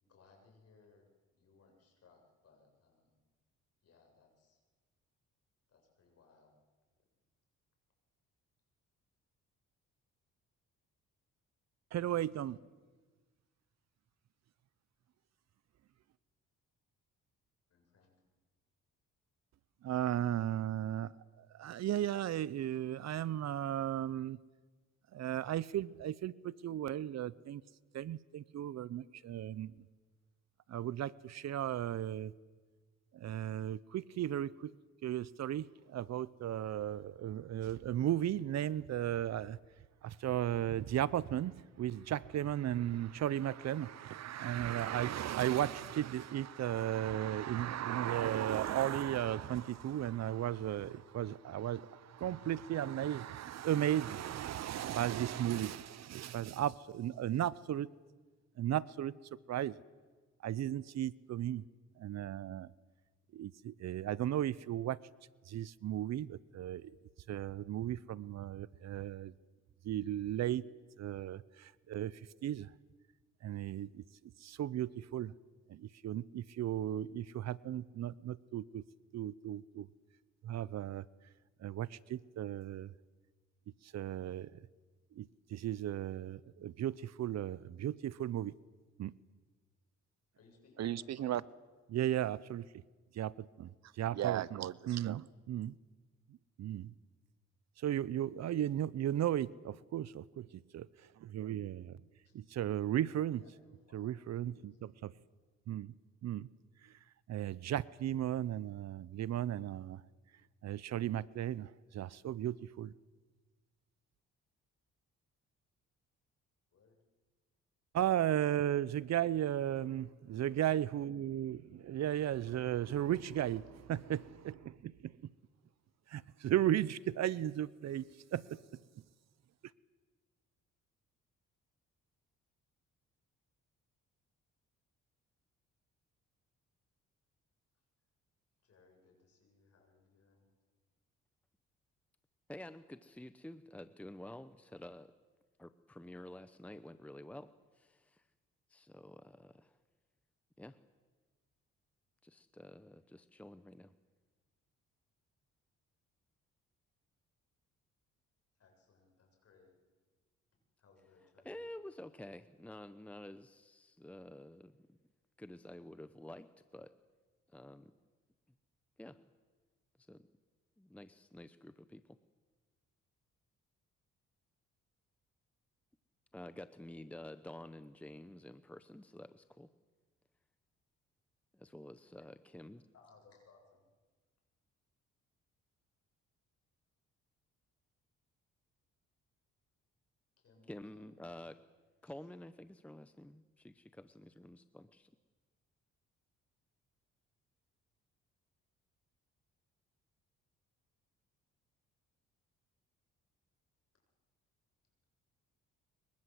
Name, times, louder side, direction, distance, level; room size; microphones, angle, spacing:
voice 1, 0.0-3.2 3.8-4.6 5.7-6.5 17.7-18.2 90.4-91.5 102.2-102.3 103.3-105.0 116.7-117.0 138.6-140.5 158.6-159.7 160.8-161.7 182.9-183.8 190.4-191.5 192.0-192.1, left 4 dB, 55° left, 8.0 m, -65 dB
voice 2, 11.9-12.6 19.8-21.1 21.4-24.4 25.1-27.6 27.9-29.7 30.7-32.3 33.1-34.7 35.0-39.6 40.0-57.9 58.6-59.1 59.5-59.8 60.4-61.6 62.0-62.7 63.3-65.0 65.5-66.9 67.3-69.3 69.8-70.6 71.0-72.7 73.4-74.0 74.4-75.3 75.7-78.8 79.1-79.9 80.4-81.0 81.6-82.9 83.8-84.6 85.1-88.5 89.0-89.1 90.8-91.4 91.9-92.8 93.1-95.8 96.6-96.9 97.8-100.9 101.2-102.0 102.3-103.4 103.9-105.1 105.7-105.9 106.2-106.5 106.8-106.9 107.3-110.0 110.6-112.9 117.9-125.1 126.1-128.6, right 11 dB, 60° right, 0.7 m, -35 dB
voice 3, 142.5-145.1 145.6-148.2 148.7-149.8 150.6-150.8 152.2-153.9 161.4-165.0 165.4-166.5 166.7-166.9 167.5-167.9 169.0-169.2 170.1-170.3 170.8-172.2 176.3-179.7 181.5-182.9 190.7-191.6 192.0-195.1, left 1 dB, 5° left, 0.9 m, -50 dB
26.0 x 23.0 x 7.9 m
cardioid pair, 90°, 30 cm